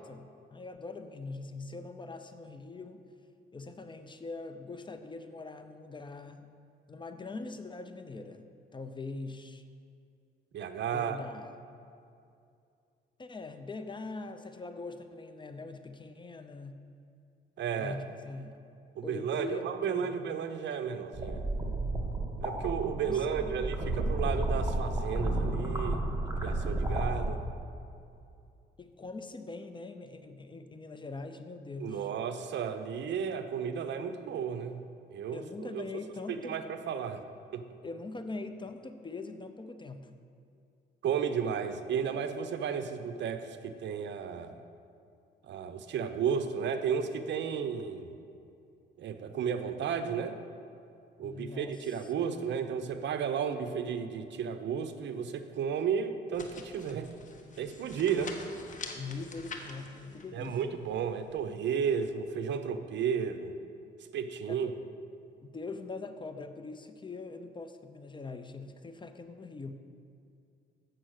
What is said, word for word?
Eu adoro Minas, assim, se eu não morasse no Rio, eu certamente ia- gostaria de morar num lugar, numa grande cidade mineira. Talvez B H. B H. É, B H, Sete Lagoas também, né? Não é muito pequena. É, tipo É, assim, Ouro Uberlândia. Mas Preto. Uberlândia, Uberlândia já é menorzinha. É porque o Não Uberlândia sei. ali fica pro lado das fazendas ali, de criação de gado. E come-se bem, né? Em, em- em- em Minas Gerais, meu Deus. Nossa, ali a comida lá é muito boa, né? Eu Eu nunca sou, eu sou ganhei suspeito demais tanto, para falar. eu nunca ganhei tanto peso em tão pouco tempo. Come demais. E ainda mais que você vai nesses botecos que tem a, a- os tira-gosto, né? Tem uns que tem é, para comer à vontade, né? O buffet de Nossa. tira-gosto, né? Então você paga lá um buffet de, de tira-gosto e você come tanto que tiver. Até explodir, né? Misericórdia, que É delícia. muito bom. É torresmo, feijão tropeiro, É, espetinho. Deus me dá a cobra, é por isso que eu, eu não posso ir para Minas Gerais, é por isso que tem que ficar aqui no Rio.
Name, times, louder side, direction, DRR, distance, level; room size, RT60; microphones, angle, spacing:
voice 1, 0.0-3.1 3.5-6.5 6.9-8.5 8.7-9.6 10.9-11.5 13.2-16.8 17.7-18.6 19.0-20.1 23.0-23.5 28.8-32.1 35.3-36.6 37.8-40.1 51.2-52.1 58.9-60.7 64.5-64.8 65.4-69.7, left 3 dB, 25° left, 8 dB, 0.6 m, -42 dB
voice 2, 10.5-11.2 17.6-18.0 19.0-21.4 22.4-26.0 26.4-27.4 31.8-34.8 35.1-35.8 36.3-37.2 37.5-37.6 41.0-44.5 45.5-48.1 49.0-50.4 51.2-57.1 57.6-58.4 60.3-63.5 64.1-64.7, right 7 dB, 65° right, 9 dB, 0.6 m, -33 dB
sound 1, 21.1-27.3, right 1 dB, 15° right, 1.4 m, -32 dB
sound 2, 56.3-62.1, left 4 dB, 40° left, 1.0 m, -47 dB
7.6 x 6.2 x 6.4 m, 2.5 s
cardioid pair, 90°, 20 cm